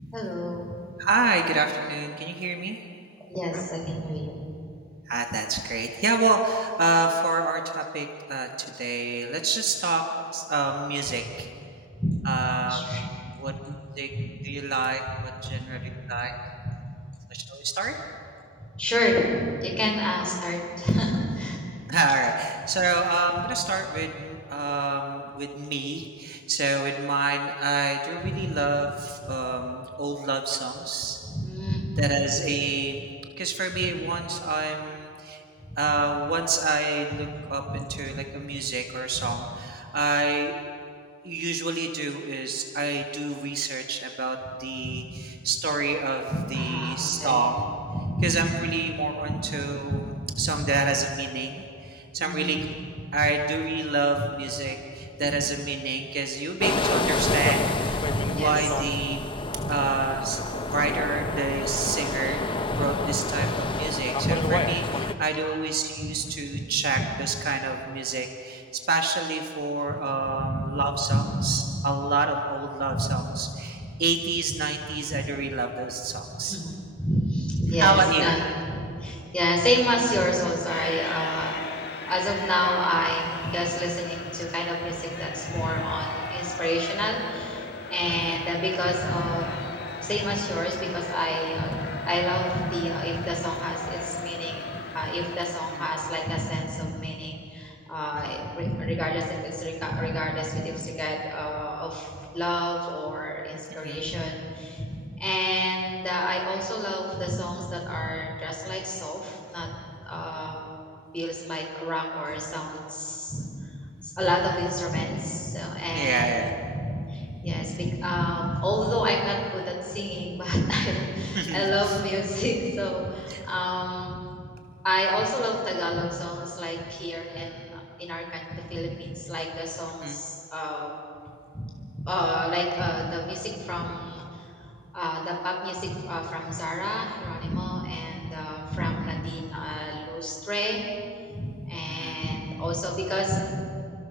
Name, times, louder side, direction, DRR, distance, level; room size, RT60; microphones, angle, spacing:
voice 1, 0.1-0.7 3.3-4.4 12.0-12.2 12.7-13.1 13.5-13.6 14.1-14.3 15.4-15.9 18.7-21.6 23.4-23.5 28.3-28.5 29.2-29.4 31.2-32.0 33.8-33.9 37.7-37.8 38.5-38.6 39.1-39.3 44.8-45.0 46.3-47.5 48.0-48.3 49.3-49.4 49.9-50.0 50.3-50.7 52.2-52.7 55.3-55.4 57.2-58.5 59.6-59.7 60.7-60.8 62.7-62.8 63.1-63.5 64.2-64.6 65.3-65.6 66.0-66.2 66.5-66.7 66.9-67.0 70.3-70.7 71.1-71.6 72.9-73.2 75.1-75.2 76.3-81.6 82.1-89.5 90.0-109.8 110.1-110.6 111.1-113.7 114.0-116.3 116.6-124.2 124.8-130.9 131.5-131.7 132.0-134.2 134.6-140.9 141.3-143.4, equal, 5° left, -1 dB, 4.5 m, -29 dB
voice 2, 1.0-2.8 5.1-10.1 10.3-11.5 12.2-12.8 13.4-13.5 14.0-14.1 14.4-15.8 16.1-16.3 17.3-17.9 21.9-31.2 32.0-33.1 33.4-35.4 35.8-40.6 41.2-47.7 48.2-50.1 50.4-52.8 53.1-57.6 57.9-59.3 59.7-60.4 60.7-76.6 77.8-78.3 88.1-88.4 95.7-95.8 98.1-98.4 103.7-104.0 115.9-116.5 121.3-122.0 123.3-123.4 130.0-130.2 141.9-142.2, right 3 dB, 50° right, 5 dB, 1.4 m, -27 dB
sound 1, 56.6-65.1, left 3 dB, 25° left, 0.6 m, -29 dB
sound 2, 80.7-96.9, left 4 dB, 55° left, 1.5 m, -37 dB
29.5 x 25.0 x 6.6 m, 2.5 s
head